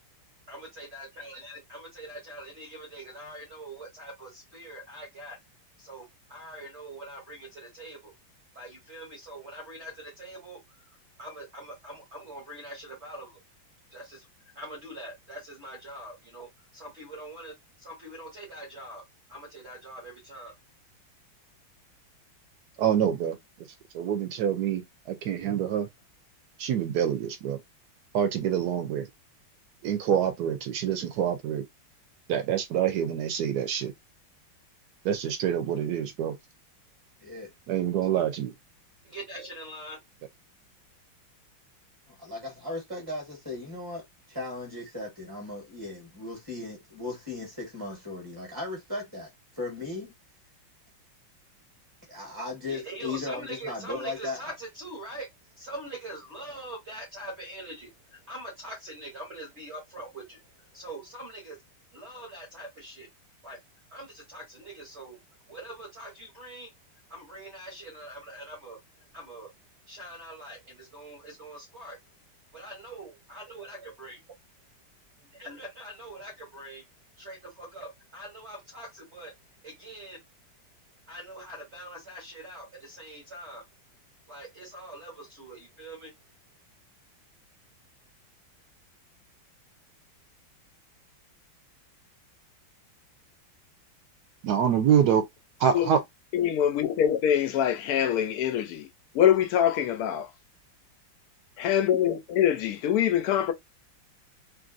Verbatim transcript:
I'm gonna take that child. I'm gonna take that child any given day because I already know what type of spirit I got. So I already know what I bring it to the table. Like, you feel me? So when I bring that to the table, I'm a, I'm a, I'm I'm gonna bring that shit up out of them. That's just I'm gonna do that. That's just my job. You know, some people don't want to. Some people don't take that job. I'm gonna take that job every time. Oh no, bro. If, if a woman tell me I can't handle her, she rebellious, bro. Hard to get along with. Incooperative. She doesn't cooperate. That that's what I hear when they say that shit. That's just straight up what it is, bro. Yeah. I ain't even gonna lie to you. Get that shit in line. Yeah. Like I, I respect guys that say, you know what, challenge accepted. I'm a yeah. We'll see. In, we'll see in six months, shorty. Like, I respect that. For me, I, I just yeah, yo, either I'm just niggas, not built like that. Some niggas toxic too, right? Some niggas love that type of energy. I'm a toxic nigga. I'm gonna just be upfront with you. So some niggas love that type of shit. Like, I'm just a toxic nigga. So whatever talk you bring, I'm bringing that shit, and I'm, and I'm a, I'm a shine out light, and it's gonna, it's gonna spark. But I know, I know what I can bring. I know what I can bring. Straight the fuck up. I know I'm toxic, but again, I know how to balance that shit out at the same time. Like, it's all levels to it. You feel me? Now, on the real though, how, so how, when we say things like handling energy, what are we talking about? Handling energy. Do we even comprehend?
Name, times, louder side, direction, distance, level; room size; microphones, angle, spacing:
voice 1, 0.5-5.4 5.8-8.1 8.5-10.8 11.2-13.4 13.9-19.0 19.3-20.5 39.0-40.0 52.7-55.3 55.6-61.6 61.9-63.1 63.4-63.6 63.9-65.2 65.5-66.7 67.1-69.5 69.9-72.0 72.5-74.2 75.3-76.8 77.2-79.3 79.6-80.2 81.1-83.6 84.3-86.1, right 1 dB, 45° right, 1.0 m, -43 dB
voice 2, 22.8-23.4 23.9-24.8 25.1-25.9 26.6-27.6 28.1-29.1 29.8-31.6 32.3-33.9 35.0-36.3 37.7-38.5 94.4-95.2 95.6-96.0, right 9 dB, 70° right, 1.0 m, -26 dB
voice 3, 37.2-37.5 42.1-50.1 52.1-54.5, left 3 dB, 15° right, 1.0 m, -37 dB
voice 4, 96.3-98.9 99.1-100.3 101.6-103.5, left 10 dB, 75° left, 0.8 m, -24 dB
3.2 x 2.6 x 2.5 m
omnidirectional pair, 2.2 m